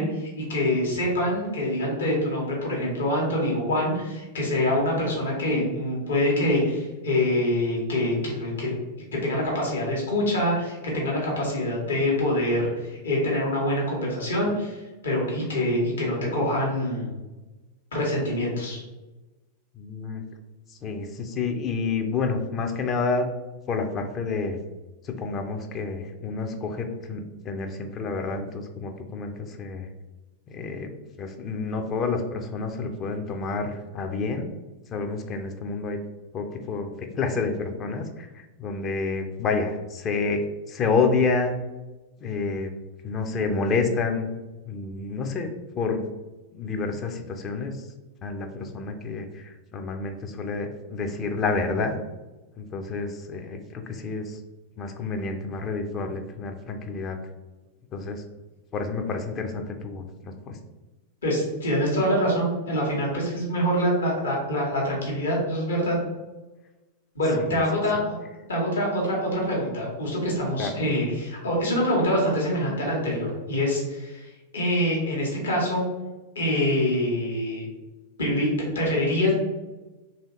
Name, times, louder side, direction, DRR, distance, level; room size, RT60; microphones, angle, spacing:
voice 1, 0.0-8.7 9.2-17.1 17.9-18.8 61.2-65.9 67.1-68.1 68.5-75.8 76.3-77.7 78.2-79.3, left 1 dB, 65° left, -3 dB, 1.2 m, -25 dB
voice 2, 19.7-20.2 20.7-23.3 23.7-24.6 25.0-29.9 30.5-30.9 31.2-34.5 34.9-36.0 36.3-41.6 42.2-42.7 43.0-44.3 44.6-45.5 45.7-46.0 46.5-47.8 48.2-51.9 52.6-54.4 54.8-57.2 57.9-58.2 58.7-60.6 67.4-67.6 70.6-70.7, left 4 dB, 30° left, 5 dB, 0.4 m, -29 dB
3.3 x 2.7 x 3.0 m, 1.1 s
figure-of-eight pair, 90°, 0 cm